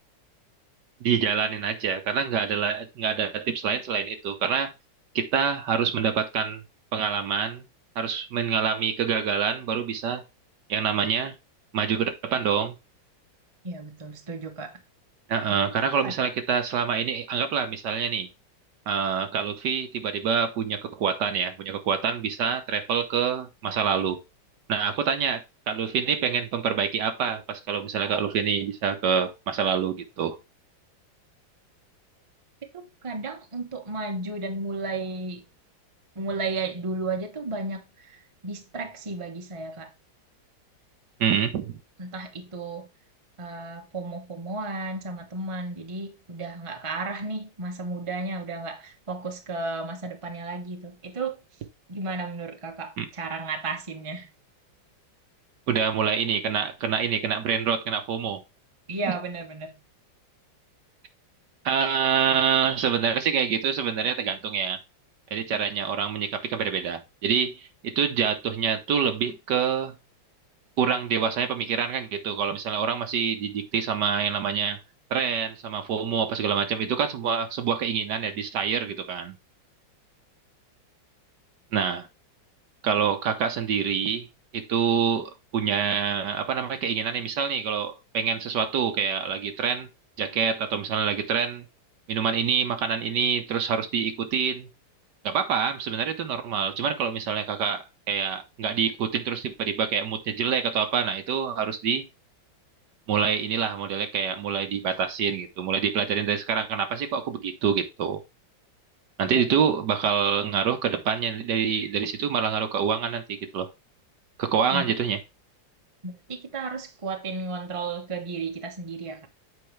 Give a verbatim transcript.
dijalanin aja karena nggak ada la- nggak ada tips lain selain itu karena kita harus mendapatkan pengalaman harus mengalami kegagalan baru bisa yang namanya maju ke depan dong. Iya, betul. Setuju, Kak. Nah, eh, karena kalau Nah, misalnya kita selama ini anggaplah misalnya nih eh, Kak Lutfi tiba-tiba punya kekuatan ya punya kekuatan bisa travel ke masa lalu. Nah aku tanya Kak Lutfi ini pengen memperbaiki apa pas kalau misalnya Kak Lutfi ini bisa ke masa lalu gitu. itu kadang untuk maju dan mulai mulai dulu aja tuh banyak distraksi bagi saya, Kak. Hmm. Entah itu eh, FOMO-FOMOan sama teman, jadi udah nggak ke arah nih masa mudanya, udah nggak fokus ke masa depannya lagi tuh. Itu gimana menurut kakak Hmm. cara ngatasinnya? Udah mulai ini kena kena ini kena brain rot kena FOMO. Iya, bener-bener. eh sebenarnya sih kayak gitu sebenarnya tergantung ya. Jadi caranya orang menyikapi kan beda-beda. Jadi itu jatuhnya tuh lebih ke kurang dewasanya pemikiran kan gitu. Kalau misalnya orang masih didikte sama yang namanya tren, sama FOMO apa segala macam itu kan sebuah sebuah keinginan ya, desire gitu kan. Nah, kalau kakak sendiri itu punya apa namanya keinginan yang misal nih kalau pengen sesuatu kayak lagi tren jaket atau misalnya lagi tren minuman ini, makanan ini terus harus diikutin. Nggak apa-apa, sebenarnya itu normal. Cuman kalau misalnya kakak kayak nggak diikutin terus tiba-tiba kayak moodnya jelek atau apa, nah itu harus dimulai inilah modelnya kayak mulai dibatasin gitu, mulai dipelajarin dari sekarang. Kenapa sih kok aku begitu gitu? Nanti itu bakal ngaruh ke depannya dari dari situ malah ngaruh ke keuangan nanti gitu loh. Ke keuangan Hmm. jatuhnya. Berarti kita harus kuatin ngontrol ke diri kita sendiri ya, Kak.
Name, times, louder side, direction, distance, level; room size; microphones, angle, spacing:
voice 1, 1.0-4.7 5.1-6.6 6.9-7.6 8.0-10.2 10.7-11.3 11.7-12.7 15.3-18.3 18.9-24.2 24.7-30.4 41.2-41.7 53.0-53.1 55.7-58.4 59.0-59.1 61.6-64.8 65.3-69.9 70.8-74.8 75.1-79.4 81.7-82.1 82.8-84.3 84.5-89.9 90.2-91.6 92.1-94.7 95.2-102.0 103.1-108.2 109.2-113.7 114.4-115.2, right 7 dB, 65° right, 1.4 m, -26 dB
voice 2, 13.6-14.8 15.8-16.1 32.7-35.4 36.1-39.9 42.0-42.9 43.4-51.4 51.9-54.3 58.9-59.7 109.3-109.7 114.7-114.9 116.0-119.3, right 3 dB, 20° right, 0.9 m, -33 dB
7.8 x 4.7 x 3.2 m
omnidirectional pair, 2.1 m